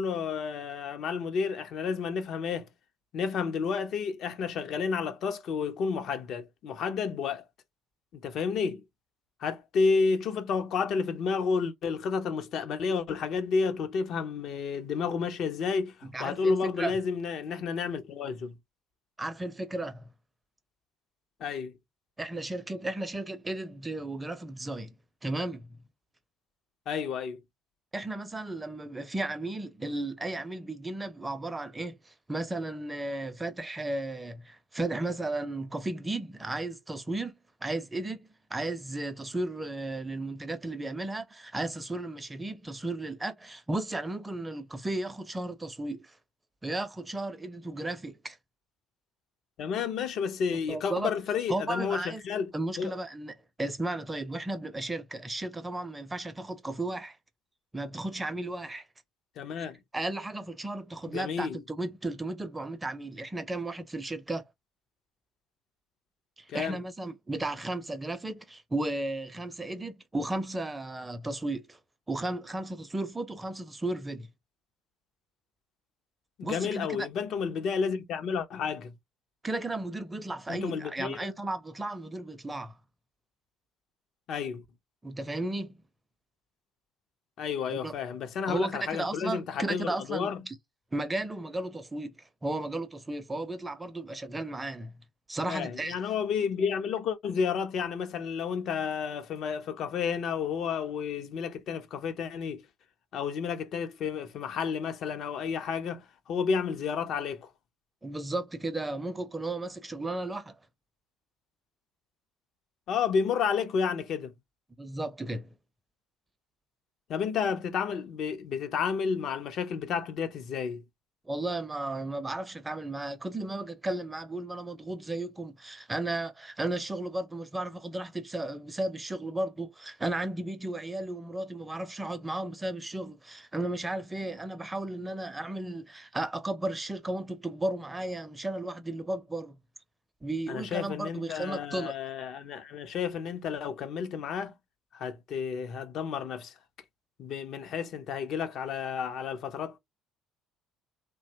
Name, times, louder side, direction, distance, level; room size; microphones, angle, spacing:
voice 1, 0.0-2.7 3.1-7.4 8.1-8.8 9.4-18.5 21.4-21.8 26.9-27.4 49.6-52.5 52.8-52.9 59.4-59.8 61.1-61.6 66.5-66.8 76.4-78.9 80.5-81.3 84.3-84.6 87.4-90.4 95.5-102.6 103.1-107.5 112.9-114.3 117.1-120.8 140.5-144.5 144.9-146.5 147.2-149.8, left 6 dB, 60° left, 0.6 m, -31 dB
voice 2, 16.0-16.9 19.2-20.0 22.2-24.9 25.2-25.7 27.9-46.1 46.6-48.4 50.7-51.1 51.5-52.2 52.5-57.2 57.7-58.8 59.9-64.5 66.4-71.8 72.1-74.3 76.4-77.1 79.4-82.7 85.0-85.7 87.7-87.9 88.5-90.5 90.9-94.9 95.3-96.0 108.0-110.5 114.8-115.5 121.3-139.6 140.2-141.9, right 2 dB, 15° right, 0.6 m, -34 dB
2.8 x 2.2 x 2.7 m
hypercardioid pair, 60°, 0 cm